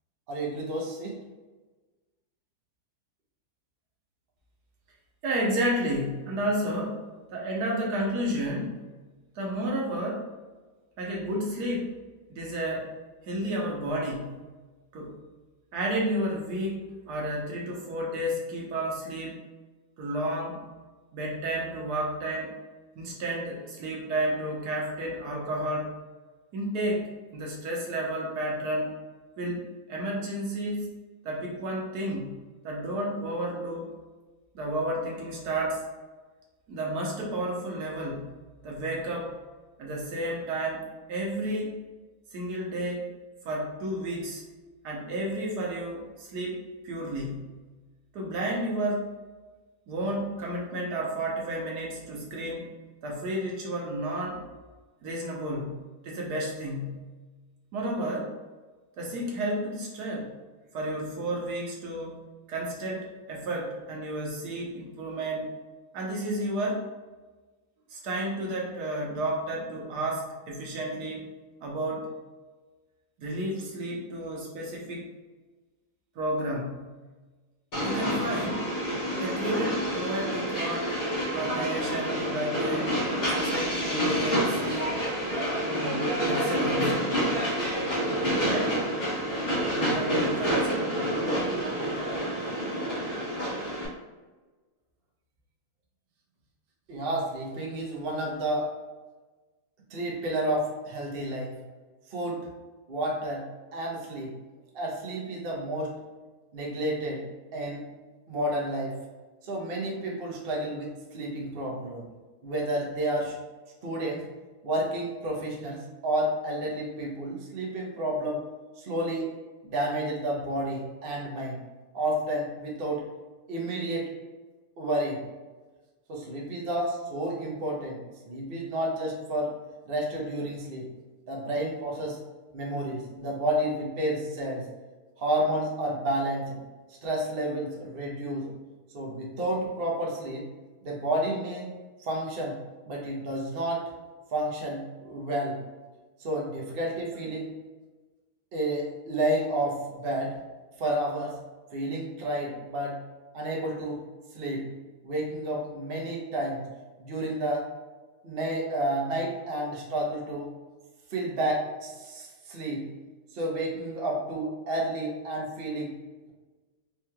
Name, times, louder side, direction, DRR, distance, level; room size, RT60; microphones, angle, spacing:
voice 1, 0.3-1.2 96.9-98.7 99.9-101.5 102.1-102.4 102.9-103.4 103.7-104.4 104.7-105.9 106.5-107.2 107.5-107.8 108.3-108.9 109.4-112.0 112.4-113.3 113.8-114.2 114.6-118.4 118.8-119.3 119.6-121.6 121.9-123.0 123.5-124.1 124.8-125.2 126.1-129.5 129.9-130.9 131.3-132.2 132.5-134.7 135.2-136.6 137.0-138.5 138.9-140.4 140.8-141.7 142.0-142.6 142.9-143.9 144.3-145.6 146.2-147.5 148.5-150.4 150.8-151.4 151.7-153.0 153.3-154.0 154.3-154.7 155.0-156.6 157.0-157.7 158.2-160.5 161.1-162.9 163.3-165.9, right 1 dB, 45° right, -2 dB, 0.8 m, -30 dB
voice 2, 5.2-7.0 7.3-8.8 9.3-10.3 11.0-11.9 12.3-12.9 13.2-14.4 14.9-15.2 15.7-19.4 20.0-20.6 21.1-22.5 23.0-25.9 26.5-29.0 29.4-30.9 31.2-33.9 34.5-35.8 36.7-38.4 38.6-39.3 39.8-41.8 42.3-43.1 43.4-44.4 44.8-47.5 48.1-49.1 49.9-52.7 53.0-54.4 55.0-57.1 57.7-58.4 59.0-60.3 60.7-65.5 65.9-66.9 67.9-71.3 71.6-72.1 73.2-75.1 76.1-76.9 77.8-78.7 79.2-81.0 81.3-82.9 83.3-85.0 85.6-87.2 88.4-88.8 89.7-90.9, right 1 dB, 75° right, -2 dB, 1.3 m, -31 dB
Train, 77.7-93.9, equal, 45° left, 1.6 m, -28 dB
4.7 x 3.0 x 2.2 m, 1.3 s
omnidirectional pair, 1.8 m